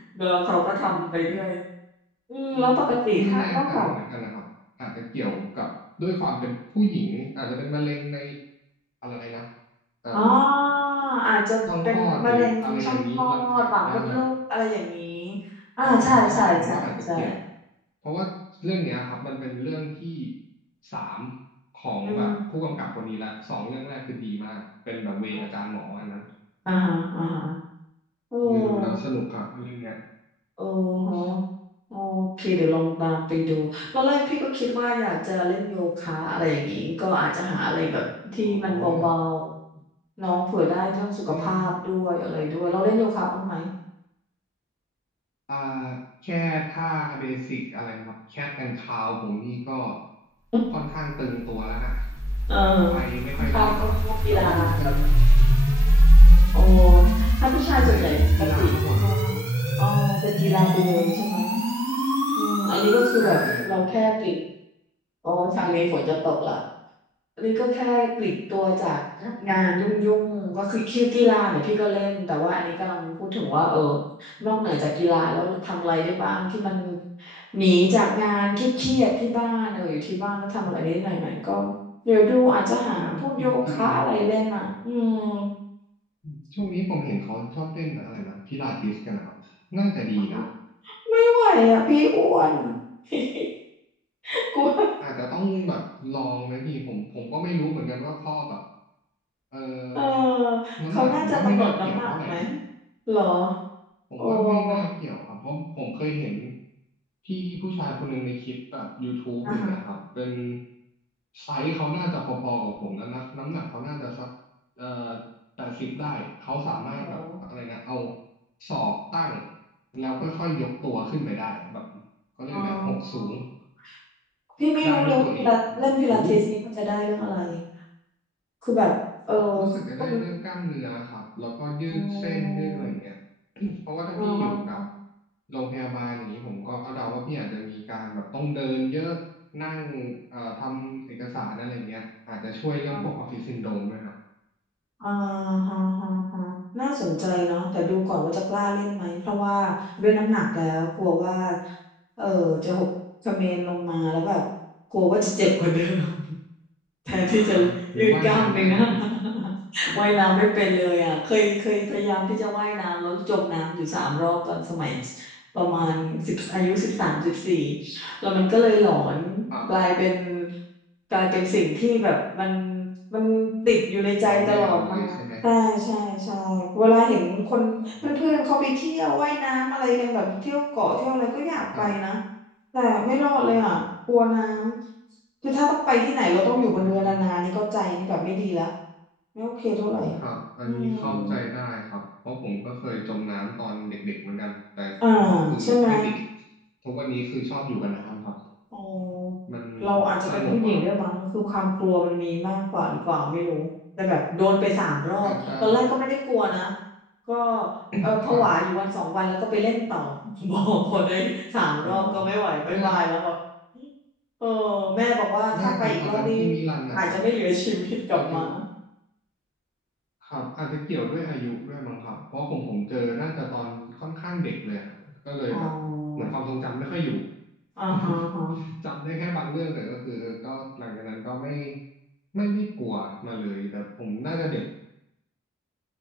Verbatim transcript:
ก็เขาก็ทำไปเรื่อยอืมแล้วปกติถ้าไม่แน่ใจนอกจากเหมือนกันนะครับอาจจะเกี่ยวกับด้วยความเป็นผู้หญิงอาจจะเป็นมะเร็งในอะไรนะเอ่อ๋อออาจจะช่องเป็นคลอดหรือมะเร็งอะไรอย่างนี้ช่องคลอรังไข่ดปากมดลูนั่นน่ะ กอะไรอย่างงี้อาใช่ใช่ใช่ผมว่าอาจจะเกี่ยวๆๆเพราะว่าเรื่องเนี้ยครับมันเป็นเรื่องที่สามของอืแบบผู้มกำกับคนนี้แล้วสองเรื่องแรกคือดีมากเป็นแบบเวย์อาจารย์หมออันนั้นอะฮะๆเออดูแล้วสอนุกครับเรื่องเนี้ยอือฮึโอเคเดี๋ยวลองตามไปดูตอนแรกพี่ก็คิดว่าอยากจะเล่นโยคะอะไรอย่างงี้ก็อาจจะหาอะไรแบบที่อ๋อมันเบาๆเนาะเผื่อได้เรื่องสุขอืภาพมด้วยอะไรด้วยเราเล่นโยคะบ้างไหมอ่าแค่ท่าเบสิกอะไรนะครับ Cat and Cow ผมนี่ก็ค่อนข้างตึงตัวแล้วฮะอะฮะไปไม่ค่อยได้ผู้ชายก็พวกกีแต่ฬาว่าดูสนุกแบบอ๋อถ้าผู้ชายส่ใช่วนใหญ่ปกีฬากติทั้งหมดเลยอ๋อเป็นกีฬาไปเลยใช่ไหมอืมอันนี้ก็คือใช่แบบเราแค่ปลีกอ๋อทางนี้ฝนจะตกแล้ว อันนี้ก็แค่ปลีกตัวจากงานยุ่งๆก็คือคือกีฬาเนี่ยพี่ก็เล่นแต่ว่าอันนี้กำลังพูดถึงว่าเออนอกเหนือจากกีฬาแล้วทำอะไรได้บ้างที่มันหนีจากงานเครียดๆที่บ้านเอออยู่ที่บ้านแล้วทำอะไรนิดๆหน่อยๆก็เดี๋ยวดูอาจจะหาพวกโยจริงคะอะไรเล่นอ่ะอืมๆช่วงนี้ผมเห็นเขาชอบเล่นอะไรนะพิลาทิสกันนะครับน่าจะดีนะ ไม่ไหวอ่ะพี่อ้วนกลัวอาจจะต้องแบบลองไหมพี่ผมผมก็ไม่รู้เหมือนกันว่าข้อแบบเอเอออน้ำเขาน่าหนักผมว่าไม่จะกำหนดน่าเกี่ยวน้ำหนักไหมเท่าไหร่นะเหรอผมโอ้ว่าไม่น่าเกี่ยวครับเพราะผมเคยเห็นพี่ผู้ชายคนหนึ่งในคลิปแบบ YouTube อย่างเงี้ยคอ่าฮะรับเป็นไซส์เขาน่าจะพอๆกับผมแล้วนะน้ำหนักเขาน่าจะสักเอ่อแปดสิบได้เขาสามารถโอ้แบบอะไรนะเอาศอกตั้งแล้วค่อยๆยกตัวขึ้นไปได้อะแบบเขาเรียอ๋กอะไรหกสูอง พี่ไม่ได้รู้เลยว่าพิด้วยตัวเองลาเล่นพิลาโอ้ทิสนี้มันจะได้เรื่องอะไรคือแบบเออรู้สึกจะได้คนเรื่องกล้ามเนื้อครับแล้วก็ยือ๋ดเส้นยืดออะไรอย่างเงี้ยเพราะว่าถ้าอ๋พี่อยู่กับอโรงพยาบาลอย่างนี้ผมก็เดาว่าพี่อาจจะมีการแบบต้องเดินเยอะนั่งเอ่อทำเอกสารอะไรเงี้ยอาจจะช่วยเรื่องพวกออฟฟิศซินโดรมด้วยฮะอ่าฮะฮะฮะน่าสนใจเนาะแต่ดูก่อนว่าจะกล้าเล่นไหมเพราะว่าด้วยน้ำหนักแล้วกลัวว่าเออจะหกเขมรลงมาแล้วแบบกลัวว่าจะเจ็บกว่าเดิมแทนอ่าที่จะยืดหรือว่ายน้ำกล้ามเนื้อ ได้ไหมพี่ ว่ายน้ำไม่เป็นเลยอ่ะเคยเคยพยายามที่จะว่ายน้ำแล้วจมน้ำอยู่สามรอบตอนสมัยประมาณสิบอายุสิบสามสิบสี่แล้วมันก็เลยหลอนกลายครับเป็นกลายเป็นสิ่งที่แบบมันมันติดอยู่ในใจตหลอนยาวเลลอดมายใช่ไหมใช่ใช่ใช่เวลาเห็นคนอ๋เพื่อนๆอเขาไปเที่ยวว่ายน้ำอะไรกันแบบเที่ยวเกาะเที่ยวอะไรก็อยากไปนะครับแต่ไม่รอดเลยอ่ะกลัวน้ำคือถ้าต้องไปที่ไหนเราต้องอยู่บนเรือนาอืม นๆนี่ก็ใจนี่แบบไม่ดีละ ไม่โอเคเท่าไหร่ครับอันอืนี้เข้าใจมได้ครับเพราะผมก็เคยจมน้ำตอนเด็กๆเหมือนกันแต่อ่าก็คือใช่ไหมไม่ติดทุกวันนี้คือชอบอยู่กับน้ำครับอ๋อมันเราอาจจะสเป็นผู้หญิงนุกอะครับด้วยมั้งคือความกลัวมันมีมากกว่าหรือเปล่าไม่รู้แต่แบบโดนไปสามรอบอาจจะ ตอนแรกก็ไม่ได้กลัวนะก็เออผ ครับวาอยู่วันสองวันแล้วก็ไปเล่นต่อพอพอได้สามรอ๋ออบก็ไม่ไหวบายน่าบายแล้วแบบเออแม่บอกว่าถ้าไปน่าจะตอนนั้นอีกรอบนี้พี่มิลันอาจจะอาจจะไม่เหลือชีวิตกลับมาอายุครับอาจจะเกี่ยวด้วยอายุด้วยมั้งครับเพราะผมผมเจอน่าจะตอนค่อนข้างเด็กเลยฮะก็เลยอ๋อแบบเหมือนความทรงจำไม่ค่อยอยู่ อ่าฮะฮะ จำได้แค่บางเรื่องแต่ก็คือก็หลังจากนั้นก็ไม่ไม่ได้กลัวมาเลยแต่ผมน่าจะเด็ก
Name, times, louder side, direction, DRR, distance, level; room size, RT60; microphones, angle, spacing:
voice 1, 0.1-1.6 2.3-3.9 10.1-15.4 15.8-17.3 22.0-22.4 22.7-22.9 26.7-27.6 28.3-28.9 30.6-31.4 31.9-38.0 38.3-39.5 40.2-43.7 50.5-50.6 52.5-53.0 53.5-54.8 56.5-58.2 58.6-59.4 59.8-61.5 62.3-64.5 65.2-66.6 67.4-81.7 82.0-85.5 90.3-90.4 90.8-92.7 93.1-93.4 94.2-94.9 99.9-102.6 103.1-103.5 104.2-104.8 109.4-109.8 117.0-117.4 122.5-123.0 123.8-123.9 124.6-127.6 128.6-128.9 129.3-129.7 130.1-130.2 131.9-132.9 134.1-134.8 142.9-143.0 145.0-151.6 152.2-152.9 153.2-154.4 154.9-156.2 157.1-157.7 157.9-170.5 171.1-175.2 175.4-182.2 182.7-183.8 184.1-184.7 185.4-188.7 189.3-190.2 190.6-191.3 195.0-196.1 198.7-199.4 199.8-203.7 204.0-205.3 205.6-206.7 207.3-207.7 208.0-213.3 213.7-213.9 214.4-216.5 217.0-218.6 225.5-226.3 227.8-228.5, left 2 dB, 5° left, -13 dB, 1.0 m, -23 dB
voice 2, 0.8-1.4 2.5-4.4 4.8-5.7 6.0-8.3 9.0-9.5 10.0-10.4 11.7-14.2 15.8-17.4 18.0-18.3 18.6-20.3 20.8-21.3 21.7-26.3 28.4-30.0 38.4-39.1 41.3-41.6 45.5-46.0 46.2-49.9 50.7-52.0 52.9-53.9 54.3-55.5 57.8-59.1 63.2-63.9 82.9-84.0 86.2-89.3 89.7-90.4 95.0-98.6 99.5-100.2 100.8-102.5 104.1-106.5 107.2-110.6 111.3-114.3 114.8-115.2 115.6-117.2 117.5-118.1 118.6-119.4 119.9-121.8 122.4-123.4 124.8-125.6 126.1-126.4 129.5-133.1 133.6-134.8 135.5-139.2 139.5-144.1 157.3-159.0 166.4-167.0 169.5-169.7 174.2-175.4 177.8-178.1 181.7-181.9 186.8-187.2 190.2-196.1 196.8-198.3 199.5-200.8 205.2-205.8 207.9-208.5 211.8-212.2 212.7-212.9 215.5-217.2 218.1-218.4 220.2-224.9 225.2-225.7 226.2-227.2 227.9-228.2 228.5-231.8 232.3-234.6, equal, 45° left, -5 dB, 0.7 m, -30 dB
sound 1, 51.5-63.7, equal, 15° right, 0.6 m, -19 dB
2.8 x 2.4 x 2.3 m, 0.76 s
head